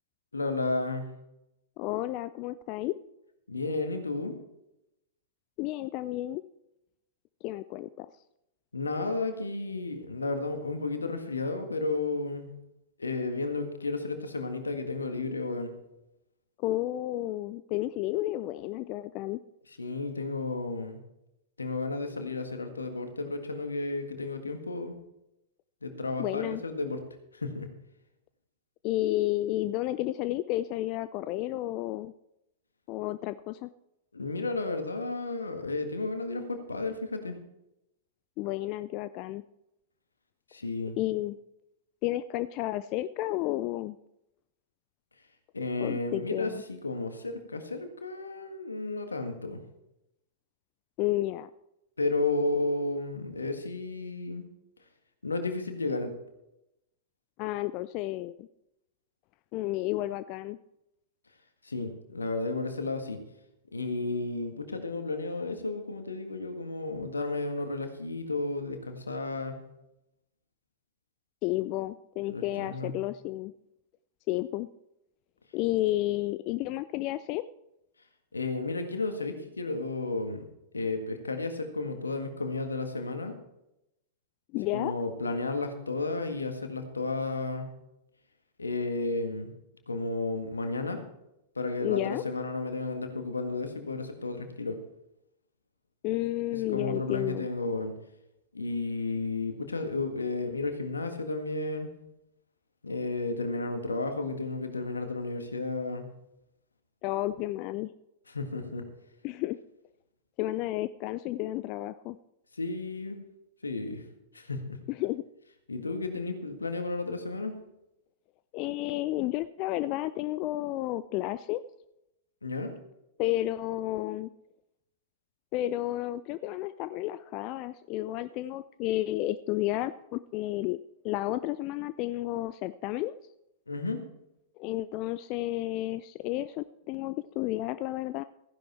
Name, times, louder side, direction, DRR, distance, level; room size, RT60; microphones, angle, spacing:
voice 1, 0.3-1.1 3.5-4.3 8.7-12.5 13.0-15.7 19.8-21.0 21.6-24.9 25.8-27.0 27.3-27.7 34.1-37.4 40.5-41.0 45.5-49.6 52.0-54.5 55.2-56.1 61.6-63.2 63.7-69.6 72.3-73.0 78.3-80.4 80.7-83.3 84.7-87.7 88.6-89.5 89.9-91.0 91.6-94.8 96.7-97.9 98.5-101.9 102.8-106.1 108.3-108.8 112.6-113.2 113.6-114.0 114.3-114.8 115.7-117.5 122.4-122.7 133.7-134.0, left 3 dB, 80° left, 6 dB, 1.7 m, -32 dB
voice 2, 1.8-3.0 5.6-6.4 7.4-8.1 16.6-19.4 26.2-26.6 28.8-32.1 32.9-33.7 38.4-39.4 41.0-41.4 42.0-44.0 45.8-46.6 51.0-51.5 57.4-58.5 59.5-60.6 71.4-73.5 74.3-74.7 75.5-77.4 84.5-84.9 91.8-92.2 96.0-97.5 107.0-107.9 109.2-109.6 110.4-112.2 114.9-115.2 118.5-121.6 123.2-124.3 125.5-130.8 131.0-133.2 134.6-138.2, left 16 dB, 40° left, 14 dB, 0.4 m, -31 dB
14.5 x 10.5 x 4.4 m, 0.87 s
figure-of-eight pair, 95°, 0 cm